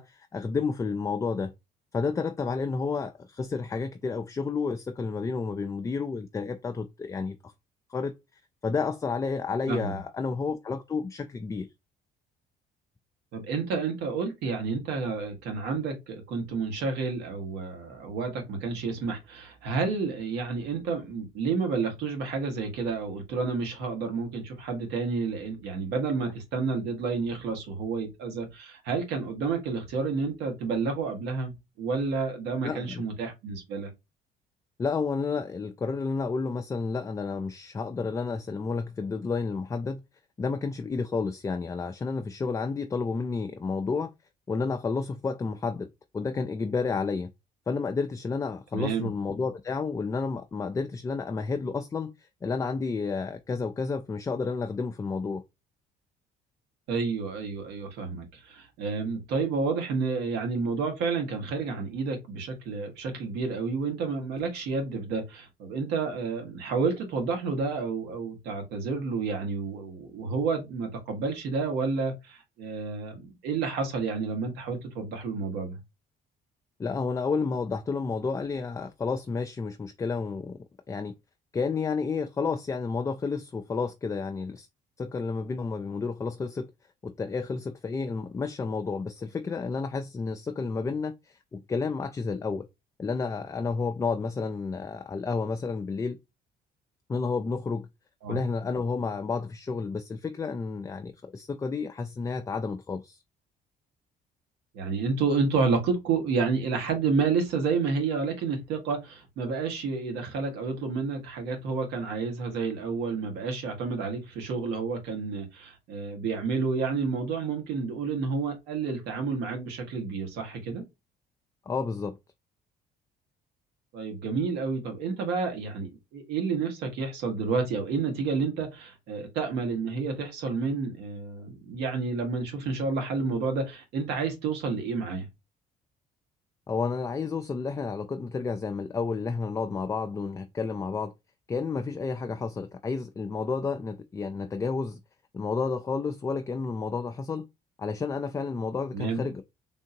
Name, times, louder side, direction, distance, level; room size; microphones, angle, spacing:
voice 1, 0.0-1.5 1.9-7.5 7.9-11.7 32.6-33.0 34.8-40.0 40.4-44.1 44.5-45.9 46.1-47.3 47.7-55.4 76.8-80.6 80.9-81.1 81.5-84.7 85.0-86.7 87.0-92.7 93.0-96.2 97.1-97.9 98.3-103.2 121.7-122.2 136.7-141.1 141.5-145.0 145.3-147.5 147.8-149.4, left 4 dB, 20° left, 0.3 m, -31 dB
voice 2, 9.7-10.0 13.3-33.9 48.7-49.1 56.9-75.8 98.2-98.4 104.7-120.8 123.9-135.3 148.9-149.2, right 4 dB, 90° right, 1.3 m, -30 dB
3.6 x 2.7 x 2.7 m
cardioid pair, 110°, 17 cm